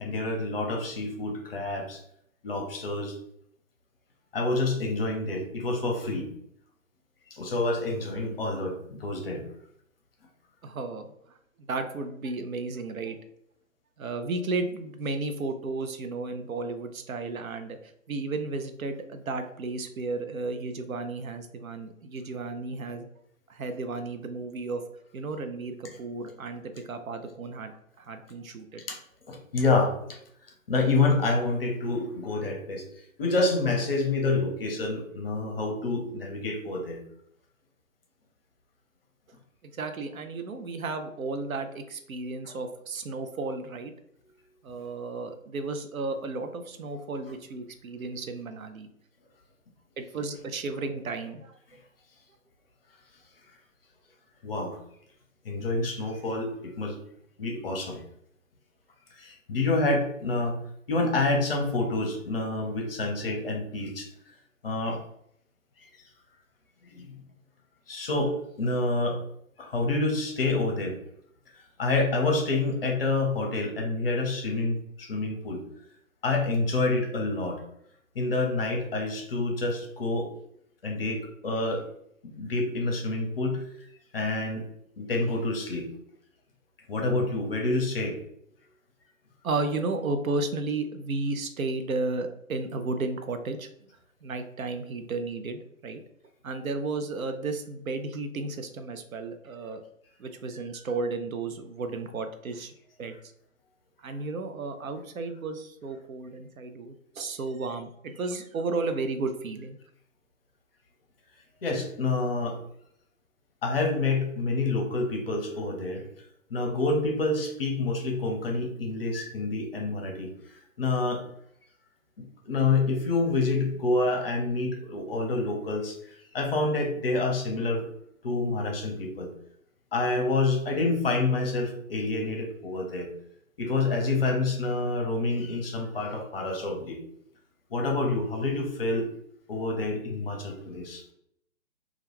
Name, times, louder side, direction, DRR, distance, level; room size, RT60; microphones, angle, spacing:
voice 1, 0.0-2.0 2.4-3.1 4.3-6.3 7.3-9.5 28.9-29.0 29.3-30.2 30.7-32.8 33.2-37.0 42.4-42.5 54.4-54.8 55.4-57.0 57.4-58.0 59.1-60.6 60.9-64.1 64.6-65.0 65.8-65.9 66.8-67.2 67.9-69.2 69.6-71.0 71.8-75.6 76.2-77.6 78.1-80.3 80.8-81.8 82.2-83.9 84.1-84.6 85.0-85.9 86.9-88.2 111.6-112.6 113.6-116.0 116.5-120.3 120.8-121.2 122.2-127.9 128.2-129.3 129.9-133.1 133.6-137.0 137.7-139.1 139.5-141.0, left 3 dB, 45° left, 2 dB, 0.6 m, -28 dB
voice 2, 10.6-11.1 11.6-13.2 14.0-17.8 18.1-23.1 23.5-24.8 25.1-28.8 39.6-43.9 44.6-48.9 50.0-51.5 89.4-93.7 94.2-96.0 96.4-99.8 100.2-102.7 103.0-103.2 104.0-109.8, right 3 dB, 75° right, 8 dB, 0.5 m, -33 dB
2.3 x 2.2 x 3.2 m, 0.71 s
figure-of-eight pair, 135°, 42 cm